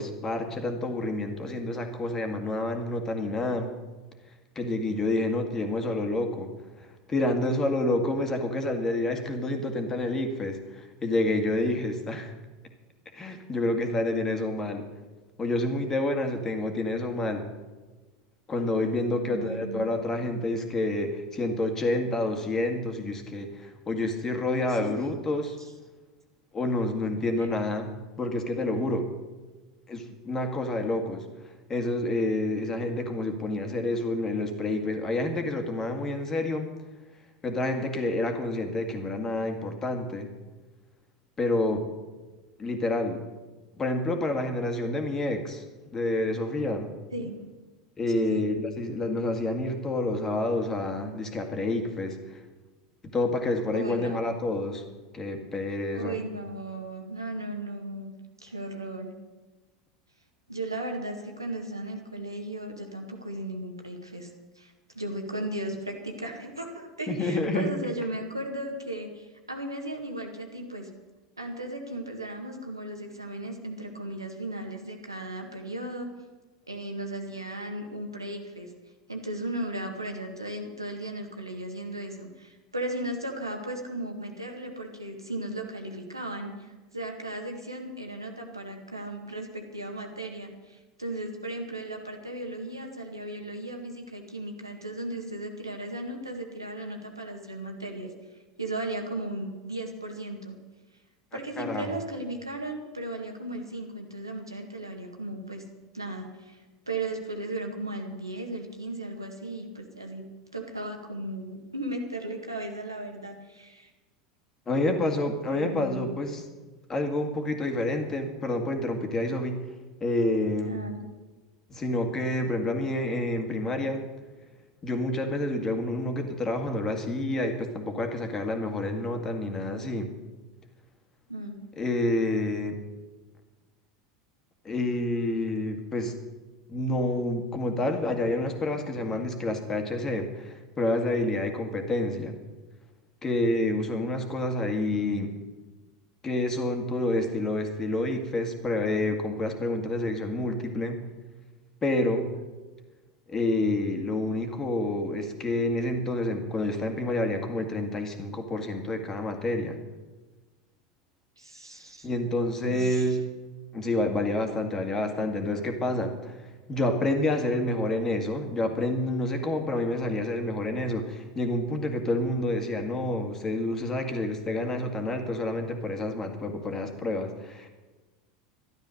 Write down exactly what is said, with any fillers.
parche, tanto aburrimiento haciendo esa cosa y además no daban nota ni nada. Que llegué y yo dije, no, tiremos eso a lo loco. Tirando eso a lo loco me sacó que saldría es que un doscientos setenta en el ICFES. Y llegué y yo dije, está... yo creo que esta gente tiene eso mal. O yo soy muy de buenas o tengo, tiene eso mal. Cuando voy viendo que otra- toda la otra gente es que ciento ochenta doscientos y yo es que o yo estoy rodeado de brutos o no, no entiendo nada, porque es que te lo juro, es una cosa de locos. Esos, eh, esa gente como se ponía a hacer eso en, en los pre-ICFES, había gente que se lo tomaba muy en serio, y otra gente que era consciente de que no era nada importante, pero literal, por ejemplo, para la generación de mi ex, de, de Sofía, Sí, sí, sí. eh, las, las- nos hacían ir todos los sábados a, dizque a pre-ICFES, y todo para que les fuera Uy, igual de mal a no. todos, qué pereza. Uy, no. No, no, no. Qué horror. Yo la verdad es que cuando estaba en el colegio, yo tampoco hice ningún breakfast. Yo fui con Dios prácticamente. Pues, o sea, yo me acuerdo que a mí me hacían igual que a ti, pues, antes de que empezáramos como los exámenes, entre comillas, finales de cada periodo, eh, nos hacían un breakfast. Entonces uno duraba por allá todo el, todo el día en el colegio haciendo eso. Pero sí nos tocaba pues como meterle porque sí nos lo calificaban. O sea, cada sección era nota para cada respectiva materia. Entonces, por ejemplo, en la parte de biología salía biología, física y química. Entonces, donde usted se tirara esa nota, se tiraba la nota para las tres materias. Y eso valía como un diez por ciento. Ah, Porque siempre las carajo. calificaron, pero valía como el cinco. Entonces a mucha gente le valía como, pues, nada. Pero después les subieron como al diez, el quince, algo así. Y pues así tocaba como meterle cabeza, la verdad. A mí me pasó, a mí me pasó pues algo un poquito diferente, perdón por interrumpirte ahí, Sofi, eh, Ah, sino que, por ejemplo, a mí eh, en primaria, yo muchas veces, yo uno, uno que tu trabajo no lo hacía y pues tampoco era que sacar las mejores notas ni nada así. mm, Eh, eh, pues no, como tal, allá había unas pruebas que se llaman dizque las P H C, pruebas de habilidad y competencia, que son unas cosas ahí que son todo estilo, estilo ICFES, pre- eh, con puras preguntas de selección múltiple, pero eh, lo único es que en ese entonces, en- cuando yo estaba en primaria, valía como el treinta y cinco por ciento de cada materia. Y entonces, ush, sí, va- valía bastante, valía bastante. Entonces, ¿qué pasa? Yo aprendí a ser el mejor en eso. Yo aprendí, no sé cómo, pero a mí me salía a ser el mejor en eso. Llegó un punto en que todo el mundo decía, no, usted, usted sabe que si usted gana eso tan alto solamente por esas, mat- por, por esas pruebas.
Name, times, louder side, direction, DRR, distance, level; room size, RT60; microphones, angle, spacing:
voice 1, 0.0-3.7 4.6-6.5 6.8-12.3 13.1-14.9 15.4-17.5 18.5-25.6 26.5-29.1 29.9-31.3 31.7-36.7 37.4-40.3 41.4-41.8 42.6-43.2 43.8-45.6 45.9-46.9 48.0-52.4 53.0-54.8 55.1-56.2 67.1-67.7 101.6-102.0 114.7-116.5 116.9-119.6 120.0-120.8 121.7-124.0 124.8-130.1 131.8-132.8 134.6-136.1 136.7-142.4 143.2-145.3 146.2-151.0 151.8-152.3 153.3-159.8 162.0-163.2 163.7-166.4 166.7-177.7, left 2 dB, 20° left, 4 dB, 2.2 m, -28 dB
voice 2, 19.1-19.8 24.7-24.9 25.6-25.7 27.4-27.5 47.1-47.4 48.1-48.5 53.7-54.2 55.9-58.1 58.4-59.1 60.5-70.9 71.4-76.1 76.7-78.7 79.1-98.1 98.6-100.6 101.3-105.7 105.9-106.6 106.9-110.2 110.5-113.9 115.5-116.1 120.6-121.0 131.3-131.6 161.4-162.1 162.6-163.1, right 1 dB, 85° right, 3 dB, 1.9 m, -36 dB
13.5 x 12.0 x 6.6 m, 1.2 s
figure-of-eight pair, 80°, 2 cm